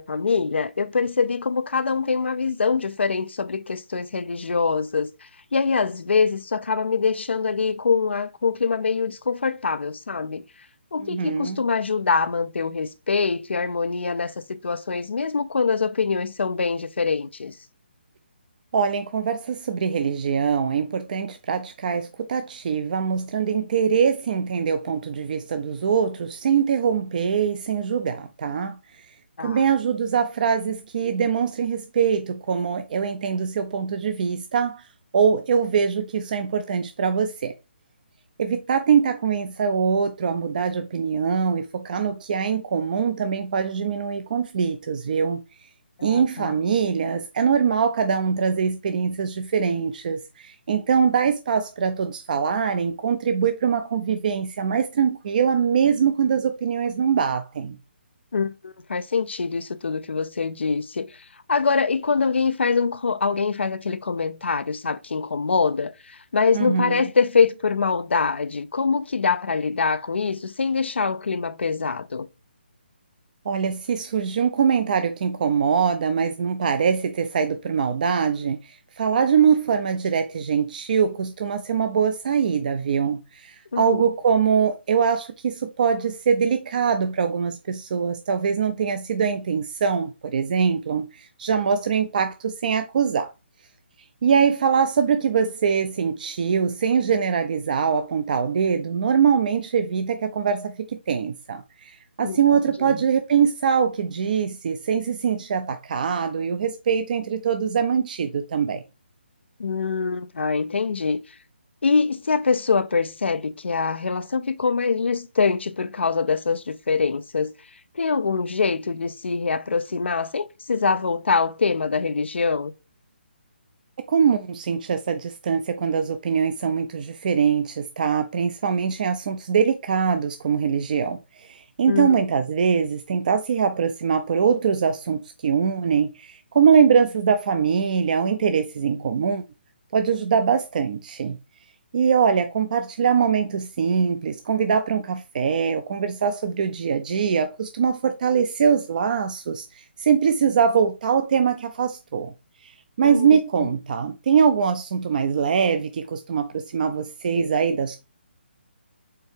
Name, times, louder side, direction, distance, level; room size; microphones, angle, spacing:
voice 1, 0.0-10.4 10.9-17.5 29.4-29.7 46.0-46.6 58.3-72.3 83.7-84.0 102.2-102.4 102.8-103.0 109.6-111.4 111.8-117.5 118.0-122.7 131.9-132.2 153.0-153.3 153.6-153.7, left 5 dB, 85° left, 0.4 m, -24 dB
voice 2, 11.0-11.6 18.7-28.8 29.4-34.9 35.1-37.5 38.4-45.4 46.0-57.8 66.5-67.0 73.5-93.3 94.2-108.8 124.1-139.4 139.9-141.4 141.9-152.3 152.6-158.0, right 6 dB, 45° right, 0.4 m, -23 dB
4.5 x 3.4 x 3.3 m
figure-of-eight pair, 155°, 6 cm